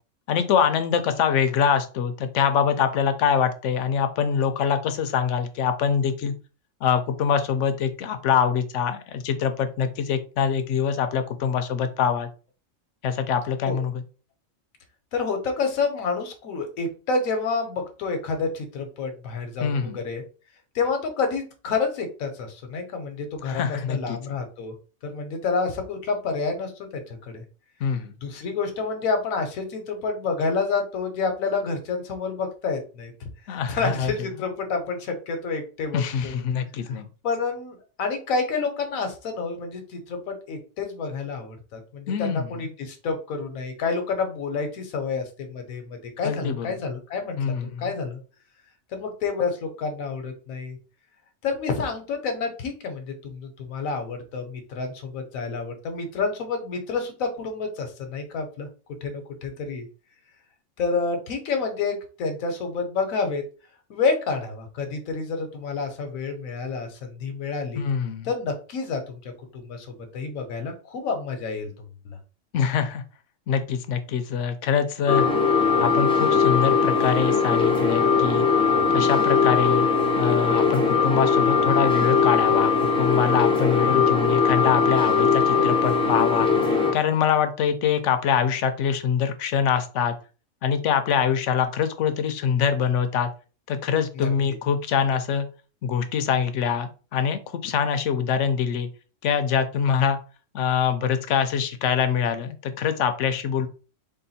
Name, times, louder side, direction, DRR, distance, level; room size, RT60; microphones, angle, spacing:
voice 1, 0.3-6.3 6.8-12.3 13.0-14.0 19.6-20.0 23.4-24.2 27.8-28.1 33.5-34.1 35.9-37.1 42.1-42.5 46.2-46.7 47.4-47.8 67.8-68.3 72.5-73.0 73.5-75.3 75.8-78.4 78.9-79.9 80.2-90.1 90.6-93.3 93.7-95.5 95.8-98.9 99.2-100.2 100.5-103.7, left 7 dB, 70° left, 9 dB, 0.9 m, -24 dB
voice 2, 15.1-20.2 20.7-24.7 25.0-27.4 28.2-36.4 36.8-48.2 48.9-50.8 51.4-58.7 59.0-59.9 60.8-63.4 63.9-67.9 68.2-72.2 83.6-83.7 94.1-94.3, left 4 dB, 85° left, 5 dB, 1.2 m, -29 dB
sound 1, 75.0-86.9, left 5 dB, 10° left, 0.4 m, -20 dB
3.7 x 2.2 x 4.1 m, 0.35 s
omnidirectional pair, 1.4 m